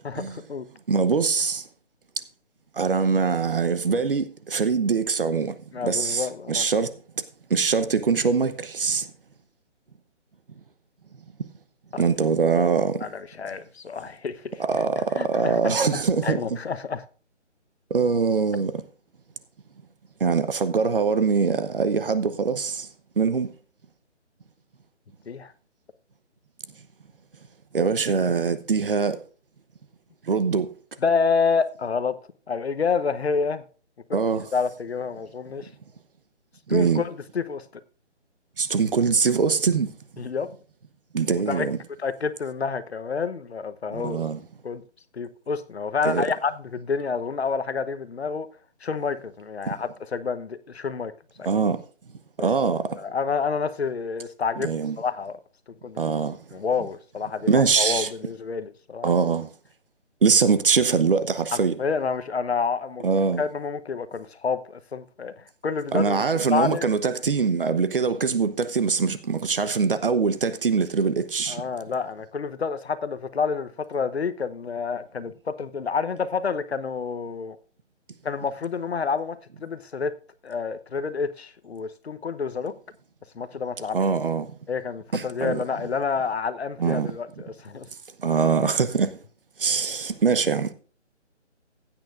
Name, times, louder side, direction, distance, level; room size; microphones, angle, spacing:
voice 1, 0.0-0.7 5.7-6.7 11.9-12.0 13.0-14.6 15.1-15.6 15.9-17.0 18.6-18.7 25.3-25.5 31.0-32.2 32.5-33.6 34.1-34.2 34.5-35.7 36.7-37.6 40.2-40.5 41.3-41.7 42.0-44.2 44.6-44.8 45.1-48.5 48.8-51.1 51.4-51.5 52.4-52.5 52.9-54.7 55.0-55.4 55.8-56.0 56.5-59.1 61.5-63.0 63.4-66.8 71.5-77.6 78.2-80.1 80.4-82.7 83.3-84.0 84.7-87.9, left 5 dB, 60° left, 1.0 m, -28 dB
voice 2, 0.9-1.6 2.8-5.5 5.8-6.9 7.5-9.1 12.0-13.1 14.6-16.6 17.9-18.8 20.2-22.9 23.2-23.5 27.7-29.2 30.2-30.7 34.1-34.5 36.7-37.0 38.6-39.9 41.1-41.8 43.9-44.4 46.0-46.3 49.7-49.8 51.4-51.8 52.4-53.0 54.6-55.0 56.0-56.4 57.5-58.1 59.0-59.5 60.2-61.7 63.0-63.4 65.9-71.6 83.9-84.5 85.1-85.6 86.8-87.1 88.2-89.1 89.6-90.7, right 5 dB, 50° right, 1.0 m, -23 dB
16.0 x 9.0 x 2.5 m
figure-of-eight pair, 165°, 36 cm